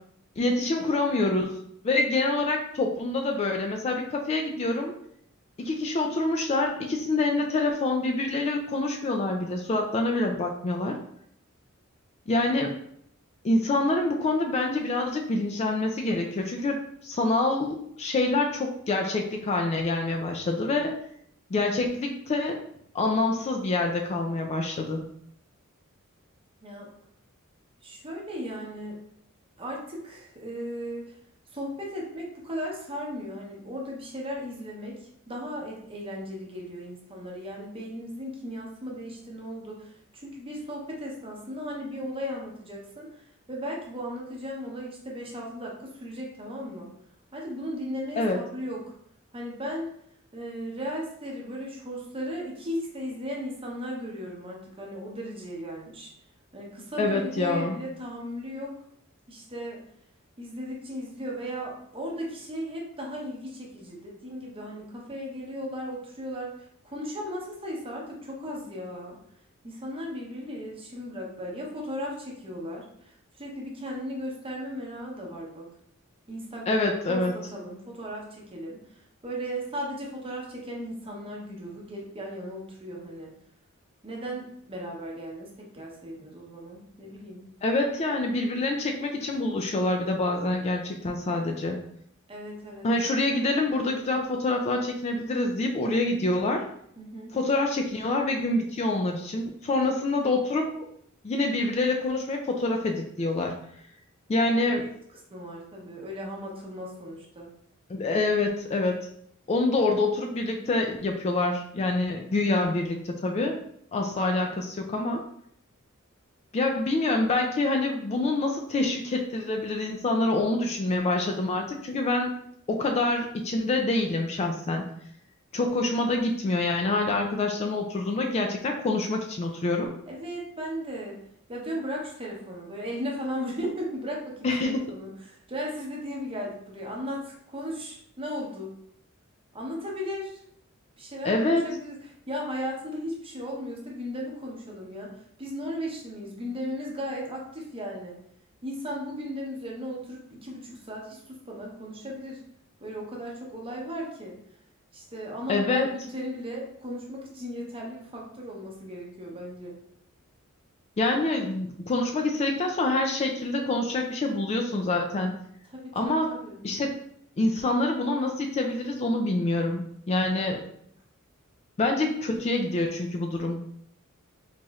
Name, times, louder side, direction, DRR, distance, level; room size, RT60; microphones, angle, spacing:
voice 1, 0.4-1.6 1.8-4.9 5.6-11.0 12.3-12.7 13.4-21.0 21.5-22.6 22.9-25.1 48.2-48.4 57.0-57.8 76.7-77.3 87.6-91.8 92.8-96.6 97.3-100.7 101.2-103.6 104.3-104.9 107.9-109.1 109.5-113.6 113.9-115.2 116.5-122.4 122.7-124.8 125.5-129.9 134.4-134.8 141.2-141.7 155.5-155.9 161.0-165.4 166.0-166.3 166.6-166.9 167.4-170.6 171.8-173.6, left 2 dB, 30° left, 2 dB, 0.3 m, -26 dB
voice 2, 27.8-29.0 29.6-31.1 31.5-46.9 47.3-48.8 49.3-49.9 50.3-56.1 56.5-58.7 59.3-59.8 60.4-69.2 69.6-75.7 76.3-78.9 79.2-83.3 84.0-87.5 92.3-92.9 97.0-97.3 104.8-104.9 105.3-107.5 130.1-131.2 131.5-138.7 139.5-140.4 141.0-142.0 142.3-148.1 148.6-152.4 152.8-154.3 154.9-159.8 165.7-166.6, equal, 25° right, -2 dB, 0.8 m, -36 dB
4.1 x 3.0 x 2.4 m, 0.69 s
head